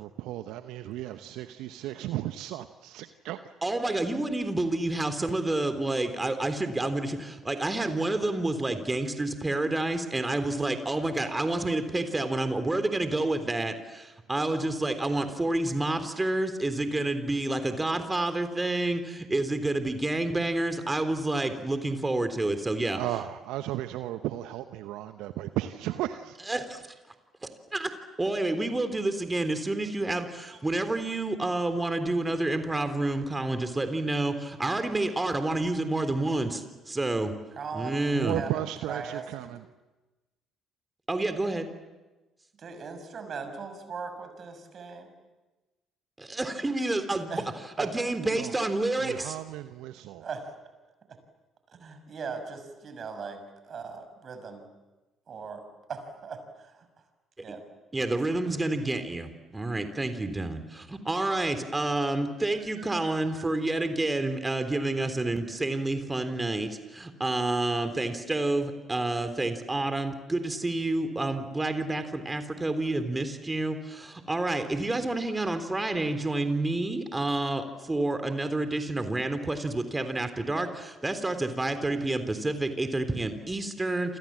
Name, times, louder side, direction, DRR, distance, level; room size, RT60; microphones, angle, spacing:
voice 1, 0.0-3.4 22.9-26.4 38.1-39.6 48.2-48.6 49.0-50.2 62.6-63.5, right 13 dB, 70° right, 10 dB, 0.9 m, -35 dB
voice 2, 3.6-23.0 26.5-26.8 27.4-27.9 28.2-37.3 37.7-38.4 41.1-41.7 46.2-47.3 47.8-49.4 57.9-84.2, right 2 dB, 20° right, 9 dB, 3.4 m, -29 dB
voice 3, 37.6-39.6 42.6-45.2 47.3-47.5 47.8-47.9 50.2-50.5 51.1-51.2 51.7-54.6 55.3-56.9 57.4-57.7, right 5 dB, 50° right, 8 dB, 6.0 m, -39 dB
28.5 x 27.0 x 7.6 m, 1.1 s
hypercardioid pair, 50°, 0 cm